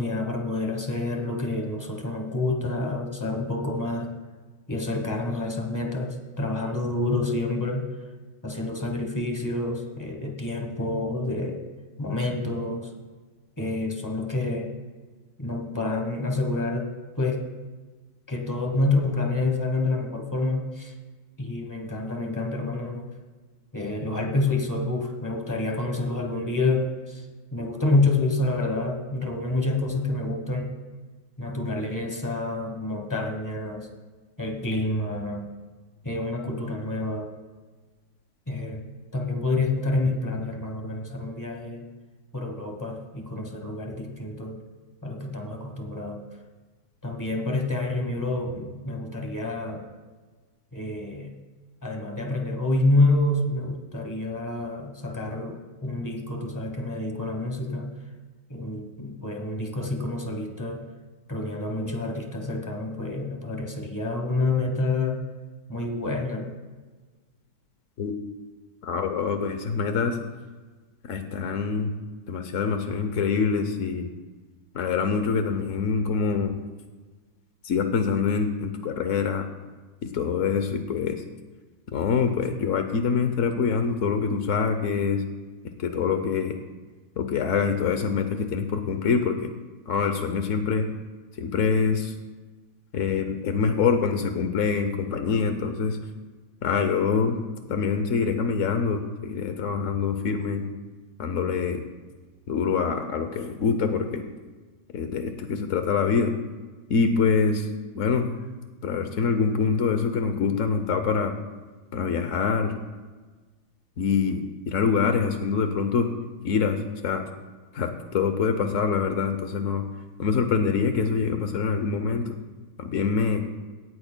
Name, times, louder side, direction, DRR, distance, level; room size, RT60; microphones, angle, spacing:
voice 1, 0.0-4.1 4.7-7.9 8.4-11.6 12.0-12.9 13.6-14.7 15.4-17.5 18.3-20.9 21.4-23.1 23.7-27.3 27.5-30.7 31.4-33.9 34.4-35.5 36.0-37.3 38.5-41.9 42.3-44.6 45.0-46.3 47.0-49.9 50.7-51.3 51.8-57.9 58.5-60.8 61.3-65.2 65.7-66.5, left 2 dB, 20° left, 2 dB, 0.4 m, -28 dB
voice 2, 68.8-70.2 71.1-71.9 72.3-74.1 74.7-76.6 77.6-79.4 80.0-81.2 81.9-85.2 85.8-86.5 87.2-89.5 89.9-90.9 91.4-92.1 92.9-96.0 96.6-97.4 97.7-100.6 101.2-101.8 102.5-104.2 104.9-106.3 106.9-107.7 107.9-108.3 108.8-111.3 111.9-112.7 114.0-116.1 116.4-117.2 117.7-119.8 120.2-122.3 122.8-123.4, left 5 dB, 75° left, 7 dB, 0.7 m, -25 dB
17.5 x 13.0 x 2.2 m, 1.3 s
omnidirectional pair, 2.2 m